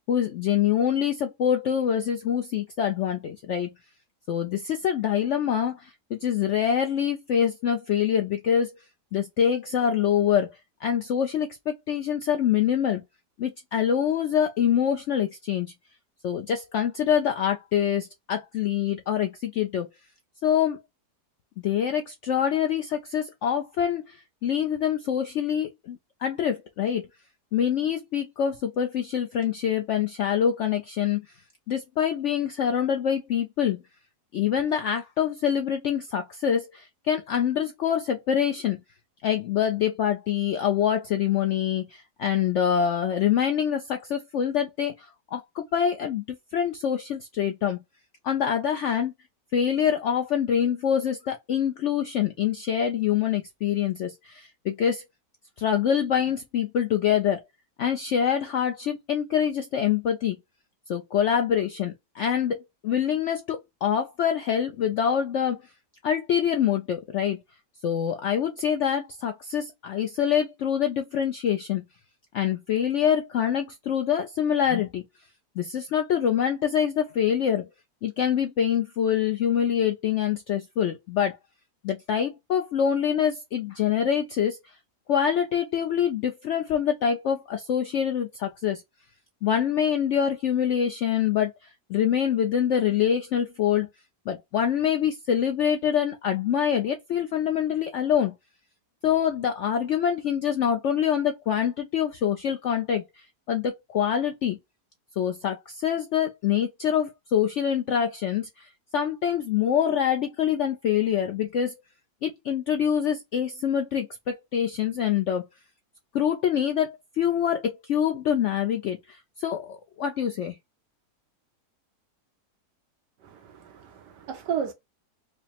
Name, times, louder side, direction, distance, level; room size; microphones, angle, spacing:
voice 1, 0.1-3.7 4.3-8.8 9.1-10.5 10.8-13.0 13.4-15.7 16.2-19.9 20.4-20.8 21.6-24.2 24.4-27.1 27.5-31.2 31.7-33.8 34.3-38.8 39.2-47.8 48.2-49.1 49.5-55.0 55.6-57.4 57.8-60.4 60.9-62.6 62.8-65.6 66.0-67.4 67.8-71.8 72.3-75.0 75.6-77.7 78.0-81.4 81.8-84.6 85.1-88.8 89.4-91.5 91.9-93.9 94.3-98.3 99.0-103.0 103.5-104.6 105.2-111.8 112.2-115.4 116.1-120.6, left 9 dB, 75° left, 0.6 m, -25 dB
voice 2, 123.2-124.7, right 8 dB, 90° right, 1.4 m, -33 dB
4.8 x 2.0 x 2.9 m
omnidirectional pair, 1.8 m